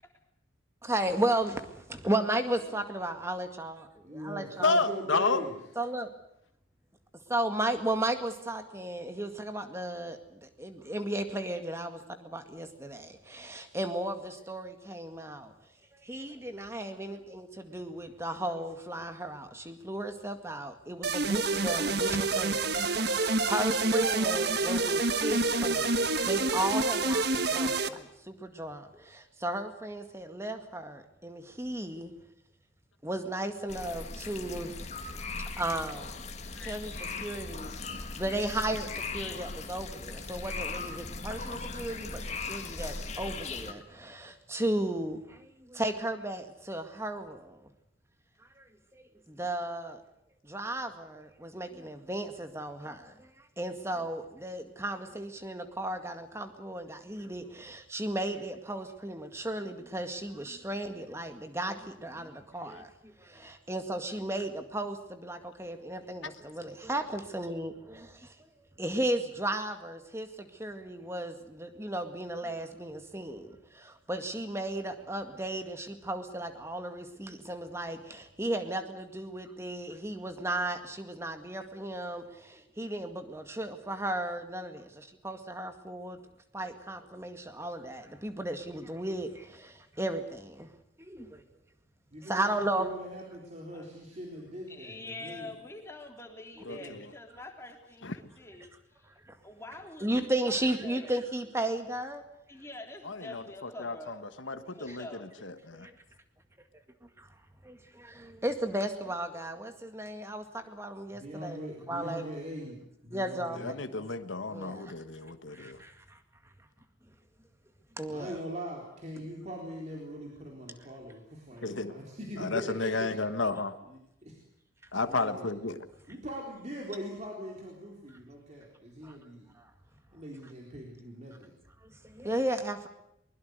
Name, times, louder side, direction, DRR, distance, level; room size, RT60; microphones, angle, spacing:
voice 1, 0.8-4.8 5.8-6.1 7.3-12.0 12.2-15.5 15.9-32.1 33.0-34.7 35.6-36.1 36.6-47.7 48.6-48.7 49.3-50.0 50.4-53.3 53.6-68.4 68.8-86.2 86.5-90.7 91.0-91.4 92.2-92.9 96.6-96.7 99.3-99.4 100.0-102.2 104.7-105.0 105.8-105.9 107.2-107.3 107.6-111.6 111.9-112.2 113.1-113.6 114.0-114.1 114.5-114.9 115.5-116.2 118.0-118.4 129.0-129.2 129.6-129.7 131.8-132.9, right 1 dB, 15° right, 7 dB, 2.0 m, -35 dB
voice 2, 4.0-5.6 92.1-95.5 96.6-97.0 111.1-112.8 113.0-114.2 118.1-123.1 123.9-124.4 125.0-125.6 126.1-129.5 130.1-131.5, equal, 35° right, -1 dB, 4.0 m, -41 dB
voice 3, 4.6-5.4 36.6-36.7 96.6-97.1 98.0-98.2 103.0-105.9 113.6-115.8 121.6-121.9 122.4-123.7 124.9-125.8, left 3 dB, 70° left, 10 dB, 1.4 m, -31 dB
sound 1, 21.0-27.9, right 3 dB, 55° right, 1.3 m, -27 dB
sound 2, 33.7-43.7, left 3 dB, 35° left, 2.0 m, -39 dB
voice 4, 94.7-98.7 99.0-99.1 99.4-101.2 102.5-104.2 104.7-105.3, left 2 dB, 15° left, 3 dB, 3.5 m, -45 dB
23.0 x 21.5 x 8.1 m, 0.77 s
head